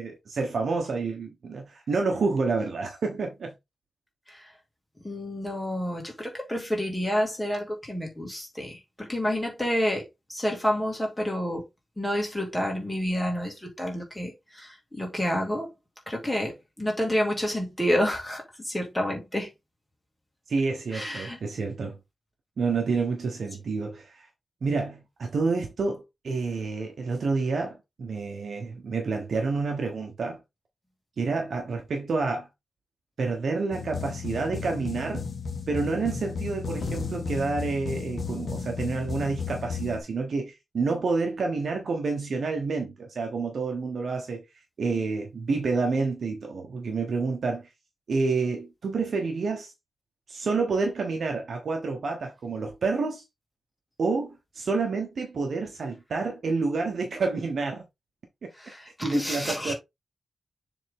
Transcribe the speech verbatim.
ser famosa y no lo juzgo, la verdad. No, yo creo que preferiría hacer algo que me guste, porque imagínate ser famosa pero no disfrutar mi vida, no disfrutar lo que, lo que hago. Creo que no tendría mucho sentido, ciertamente. Sí, es cierto, es cierto. No, no tiene mucho sentido. Mira, a todo esto, eh, el otro día me, me plantearon una pregunta que era a- respecto a perder la capacidad de caminar, pero no en el sentido de, por ejemplo, quedar, eh, eh, con- o sea, tener alguna discapacidad, sino que no poder caminar convencionalmente, o sea, como todo el mundo lo hace, eh, bípedamente y todo, porque me preguntan, eh, ¿tú preferirías solo poder caminar a cuatro patas como los perros o solamente poder saltar en lugar de caminar y desplazarte?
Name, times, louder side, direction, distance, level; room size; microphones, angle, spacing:
voice 1, 0.0-3.5 20.5-22.0 22.6-24.3 24.6-30.4 31.2-32.5 33.2-35.3 35.7-44.4 44.8-47.7 48.1-49.7 50.3-53.2 54.0-57.8 59.0-59.7, right 4 dB, 60° right, 1.2 m, -29 dB
voice 2, 5.0-10.0 10.3-11.6 12.0-15.7 16.1-19.5 20.9-21.4 58.6-59.7, equal, 10° left, 2.3 m, -29 dB
sound 1, 33.7-40.0, left 5 dB, 45° left, 1.6 m, -33 dB
7.3 x 3.6 x 3.7 m
wide cardioid pair, 175°, 0 cm